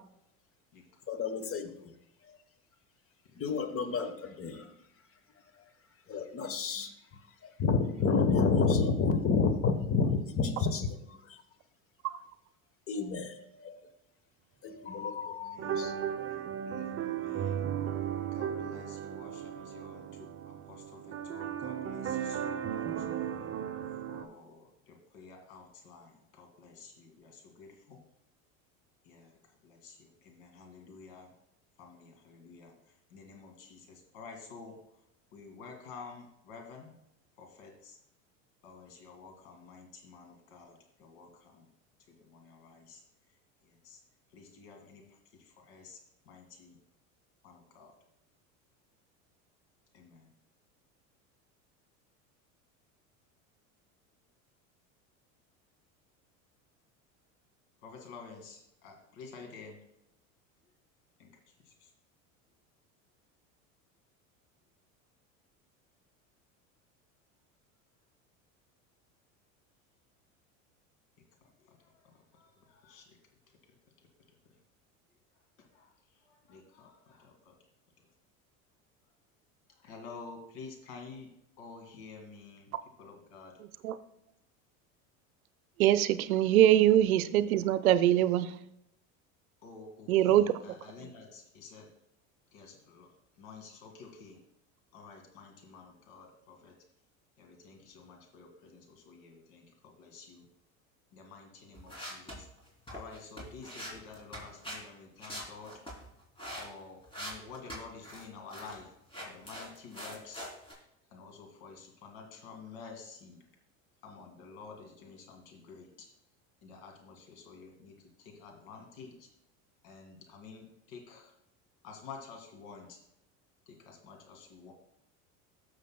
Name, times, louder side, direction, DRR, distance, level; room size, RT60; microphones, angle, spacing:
voice 1, 1.1-1.7 3.4-4.7 6.1-6.9 7.6-11.2 12.9-13.8 14.6-16.0, left 4 dB, 35° left, 9 dB, 1.1 m, -29 dB
voice 2, 15.3-15.9 16.3-17.7 18.2-23.1 24.1-28.0 29.0-29.4 29.6-31.3 31.8-34.8 35.3-36.9 37.4-38.0 38.6-41.7 42.1-43.0 43.6-44.0 44.3-46.0 46.3-46.8 47.4-47.9 49.9-50.3 57.8-59.8 61.2-61.9 71.4-73.2 75.6-75.9 76.2-77.5 79.7-81.3 81.6-82.7 83.0-83.6 89.6-91.9 92.5-94.4 94.9-96.7 97.4-100.5 101.1-102.5 102.9-105.7 106.6-108.9 109.2-110.8 111.1-113.4 114.0-116.1 116.6-119.3 119.8-121.3 121.8-123.0 123.7-124.7, left 4 dB, 65° left, 2 dB, 2.2 m, -51 dB
sound 1, 15.6-24.2, right 9 dB, 30° right, 0.8 m, -36 dB
voice 3, 85.8-88.5 90.1-90.5, right 12 dB, 90° right, 14 dB, 0.6 m, -23 dB
sound 2, 101.7-104.8 105.2-106.7 107.1-108.3 108.5-108.8 109.1-110.7, equal, 10° left, 3.0 m, -43 dB
13.5 x 6.4 x 2.3 m, 0.81 s
hypercardioid pair, 90°, 41 cm